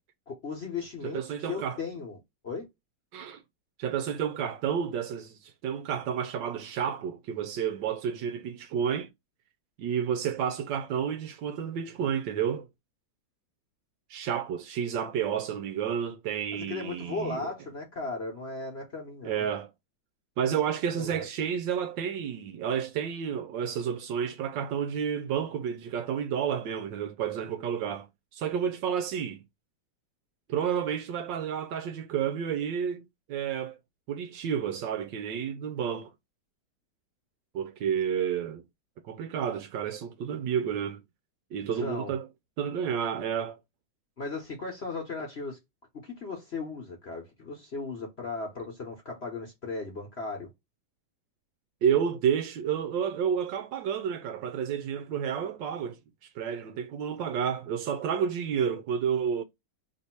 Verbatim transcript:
Os investimentos que eu car... tenho... Oi? Já pensou em ter um cartão dessas... Tem um cartão mais chamado Chapo, que você bota o seu dinheiro em Bitcoin e você passa o cartão e desconta no Bitcoin, entendeu? Chapo, X A P O, se eu não me engano, tem... Mas aquele é muito volátil, né, cara? Não é, não é pra mim, não. É. Mas eu acho que essas exchanges, ela tem, elas têm essas opções para cartão de banco, de cartão em dólar mesmo, entendeu? Que pode usar em qualquer lugar. Só que eu vou te falar assim, provavelmente tu vai pagar uma taxa de câmbio aí é, punitiva, sabe? Que nem no banco. Porque é complicado, os caras são tudo amigos, né? E todo São. mundo tá tentando ganhar, é. Mas assim, quais são as alternativas? O que que você usa, cara? O que que você usa para para você não ficar pagando spread bancário? Eu deixo, eu, eu, eu acabo pagando, né, cara? Para trazer dinheiro pro real, eu pago spread, não tem como não pagar. Eu só trago dinheiro quando eu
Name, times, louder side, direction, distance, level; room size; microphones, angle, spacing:
voice 1, 0.3-2.2 2.4-2.7 16.5-19.5 20.9-21.3 41.7-42.1 44.2-45.6 46.0-50.5, left 3 dB, 40° left, 1.0 m, -36 dB
voice 2, 1.0-1.8 3.1-3.4 3.8-9.1 9.8-12.7 14.1-17.5 19.2-19.7 20.4-29.4 30.5-33.8 34.1-36.1 37.5-38.6 39.0-41.0 41.5-42.3 42.6-43.6 51.8-56.0 56.3-59.4, right 8 dB, 75° right, 1.2 m, -30 dB
3.3 x 2.7 x 4.4 m
omnidirectional pair, 2.2 m